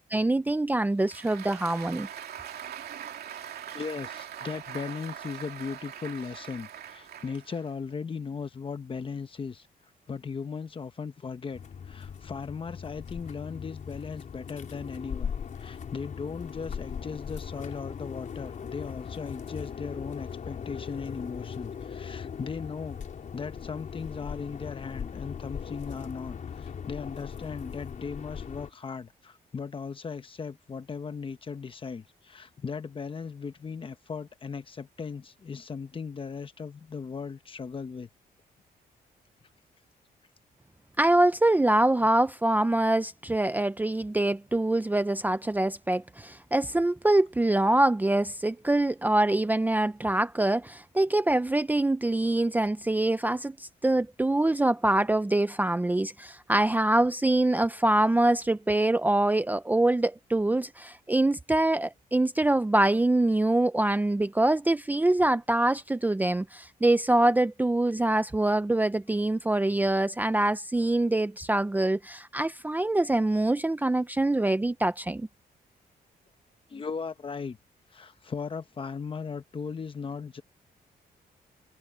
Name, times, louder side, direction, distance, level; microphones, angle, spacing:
voice 1, 0.1-2.1 41.0-75.3, right 1 dB, 10° right, 0.6 m, -24 dB
Applause, 0.8-7.9, right 9 dB, 80° right, 2.7 m, -42 dB
voice 2, 3.7-9.7 10.1-15.3 15.6-23.0 23.3-38.1 76.7-77.6 77.9-80.4, left 5 dB, 35° left, 1.0 m, -37 dB
sound 1, 11.5-28.7, left 7 dB, 50° left, 4.5 m, -39 dB
cardioid pair, 135°, 16 cm